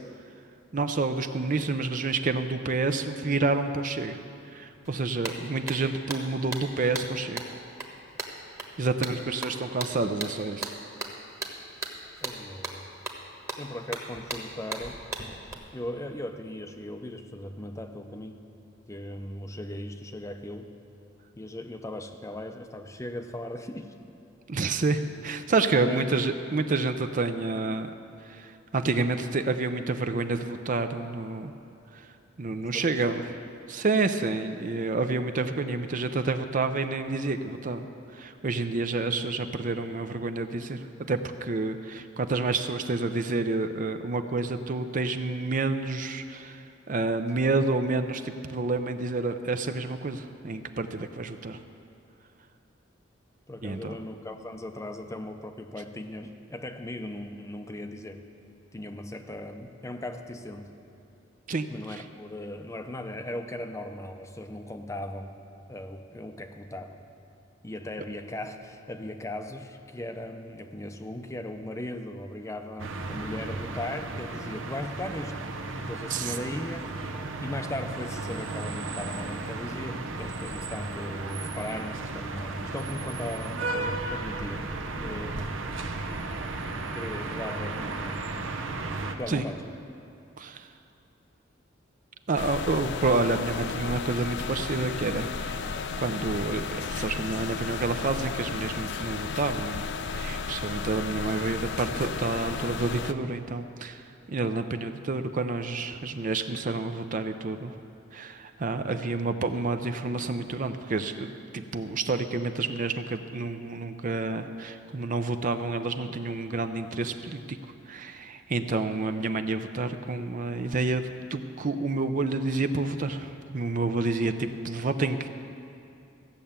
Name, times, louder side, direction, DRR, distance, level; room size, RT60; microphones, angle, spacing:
voice 1, 0.7-4.2 4.5-7.5 8.8-10.7 24.5-27.9 28.3-31.5 31.9-32.1 32.4-33.2 33.7-37.9 38.1-40.8 41.1-46.6 46.9-51.6 53.6-54.0 61.5-62.0 76.1-76.3 89.3-89.4 90.4-90.7 92.3-99.9 100.1-107.7 108.1-117.6 117.9-121.0 121.3-125.3, right 3 dB, 40° right, 8 dB, 0.5 m, -29 dB
sound 1, 4.8-4.9 5.2-15.5, right 2 dB, 15° right, 1.2 m, -37 dB
voice 2, 9.0-9.3 12.2-12.8 13.6-15.0 15.7-18.4 18.9-20.7 21.4-23.9 25.9-26.1 32.5-33.3 53.5-58.2 58.7-60.7 61.7-65.4 65.7-67.0 67.6-75.4 75.8-76.9 77.4-85.5 86.9-88.3 89.2-89.7, left 1 dB, 15° left, 6 dB, 0.6 m, -38 dB
sound 2, 72.8-89.1, right 3 dB, 85° right, 0.9 m, -34 dB
sound 3, 92.4-103.1, left 5 dB, 60° left, 0.5 m, -34 dB
14.5 x 6.8 x 8.7 m, 2.6 s
head